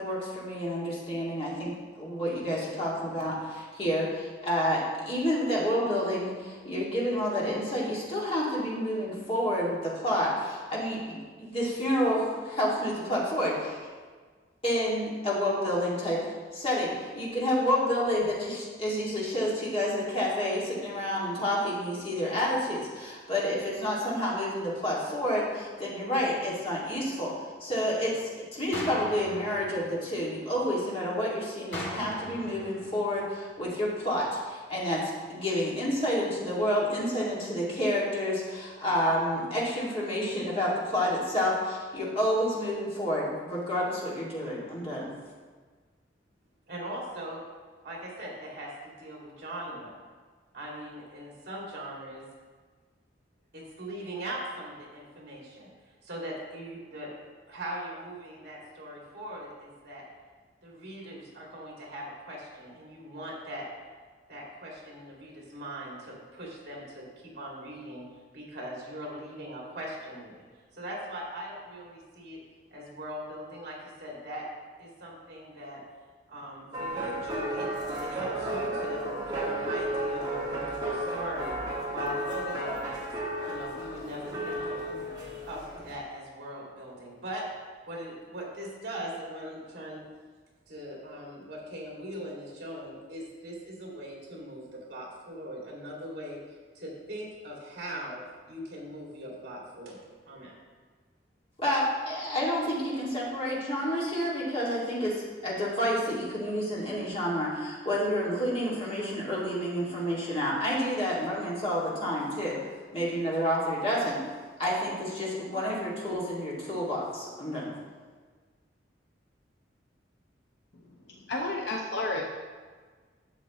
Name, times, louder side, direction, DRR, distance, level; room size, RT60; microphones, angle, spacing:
voice 1, 0.0-13.8 14.6-16.2 16.5-27.3 27.6-35.0 35.3-45.1 101.6-112.6 112.9-114.2 114.6-117.7, equal, 30° left, -6 dB, 2.4 m, -29 dB
sound 1, 28.7-30.8 31.7-33.8, left 1 dB, 90° left, 2.1 m, -40 dB
voice 2, 46.7-47.4 47.8-49.9 50.5-52.2 53.5-55.7 56.0-57.1 57.5-60.1 60.6-63.7 64.3-68.0 68.3-70.4 70.7-72.4 72.7-74.5 74.8-75.8 76.3-77.7 78.0-79.0 79.3-81.6 81.9-83.1 83.5-84.8 85.5-87.5 87.9-90.0 90.7-96.4 96.7-98.2 98.5-100.6, equal, 60° right, -3 dB, 2.4 m, -40 dB
sound 2, 76.7-85.9, right 1 dB, 20° right, 1.9 m, -33 dB
voice 3, 120.7-122.3, left 2 dB, 65° left, 0 dB, 0.7 m, -32 dB
12.0 x 7.2 x 3.1 m, 1.5 s
head